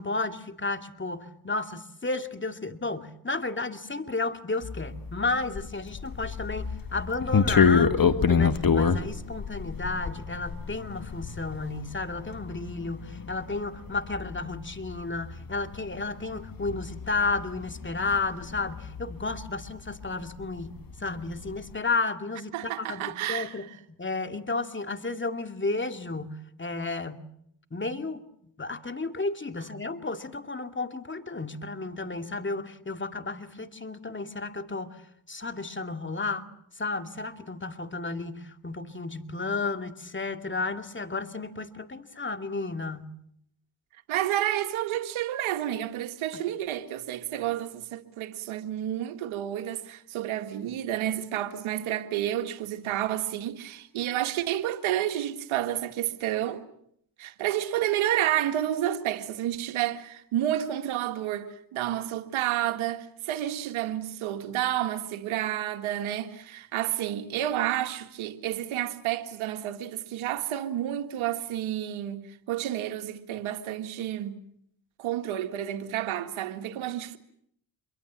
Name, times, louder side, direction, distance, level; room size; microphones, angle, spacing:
voice 1, 0.0-23.7 24.0-27.3 27.7-28.2 28.6-36.4 36.8-43.1, left 3 dB, 25° left, 2.5 m, -32 dB
sound 1, 4.6-20.2 20.4-21.7, left 6 dB, 45° left, 1.9 m, -28 dB
voice 2, 22.5-23.7 44.1-56.6 57.2-74.4 75.0-77.2, right 12 dB, 90° right, 1.9 m, -30 dB
27.0 x 23.0 x 7.5 m
supercardioid pair, 50°, 47 cm